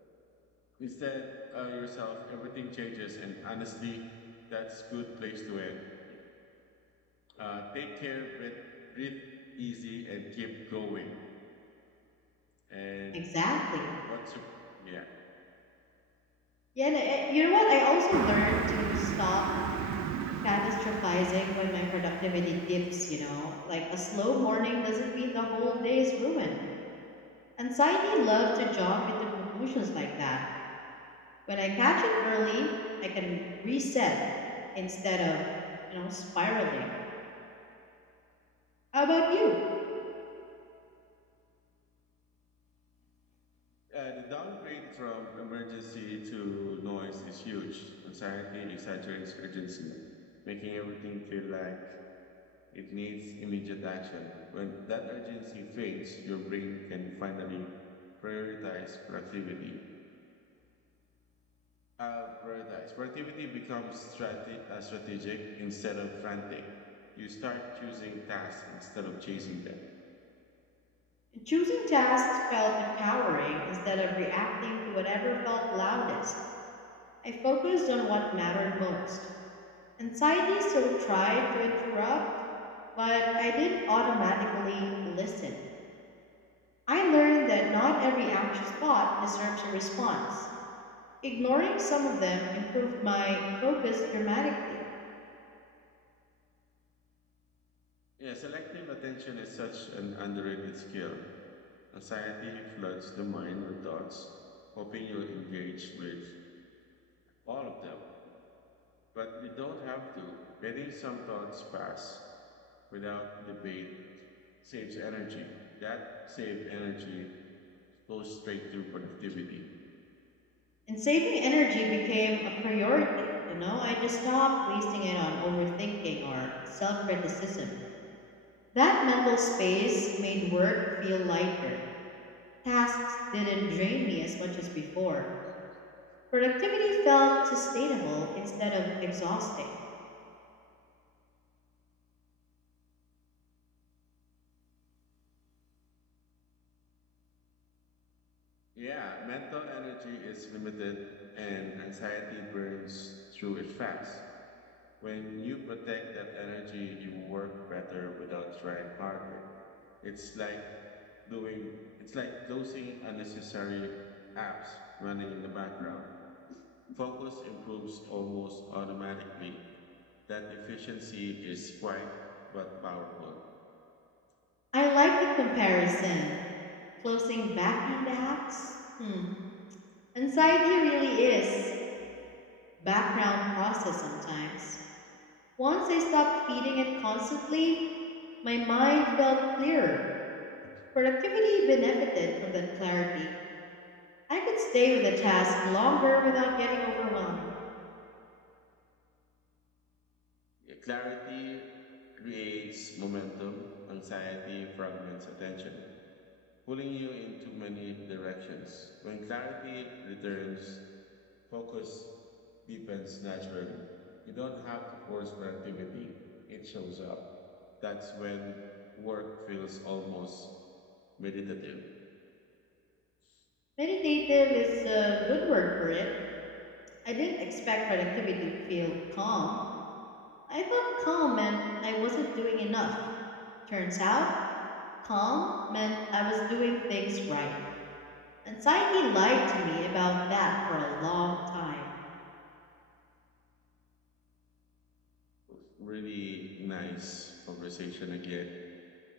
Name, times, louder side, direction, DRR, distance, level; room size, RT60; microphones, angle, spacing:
voice 1, 0.8-4.0 4.5-6.2 7.3-8.6 8.9-9.2 9.6-11.2 12.7-13.2 14.1-14.5 14.8-15.1 43.9-50.0 50.4-52.0 52.7-57.7 58.2-59.8 62.0-66.7 67.2-69.8 98.2-101.2 101.9-104.3 104.7-106.3 107.5-108.4 109.1-112.2 112.9-113.9 114.6-117.3 118.1-119.7 135.4-135.5 148.8-151.0 151.3-154.2 155.0-159.5 160.0-160.7 161.3-164.0 164.3-166.1 166.5-166.6 166.9-169.6 170.3-172.1 172.5-173.4 177.2-177.3 180.4-180.5 185.1-185.2 190.6-190.7 200.6-201.7 202.2-205.8 206.7-210.8 211.5-212.1 212.7-213.8 214.3-216.1 216.5-217.2 217.8-218.6 219.0-220.5 221.2-221.9 245.5-248.4, left 5 dB, 50° left, 4 dB, 1.1 m, -40 dB
voice 2, 13.1-13.9 16.8-19.4 20.4-26.6 27.6-29.2 29.5-30.4 31.5-32.7 33.0-34.1 34.7-35.4 35.9-36.9 38.9-39.5 71.5-76.3 77.2-79.2 80.0-82.2 83.0-85.6 86.9-90.5 91.2-94.8 120.9-127.7 128.7-131.8 132.6-133.0 133.3-135.2 136.3-139.7 174.7-176.4 177.0-178.7 179.0-179.2 180.1-181.6 182.8-184.8 185.6-187.8 188.4-190.0 190.9-193.3 194.3-197.5 223.8-226.1 227.0-229.6 230.5-232.9 233.7-234.3 235.0-237.5 238.4-241.8, left 2 dB, 20° left, -1 dB, 1.6 m, -28 dB
Car passing by, 18.1-23.1, right 8 dB, 60° right, 0.7 m, -35 dB
19.0 x 8.6 x 4.0 m, 2.9 s
cardioid pair, 135°, 31 cm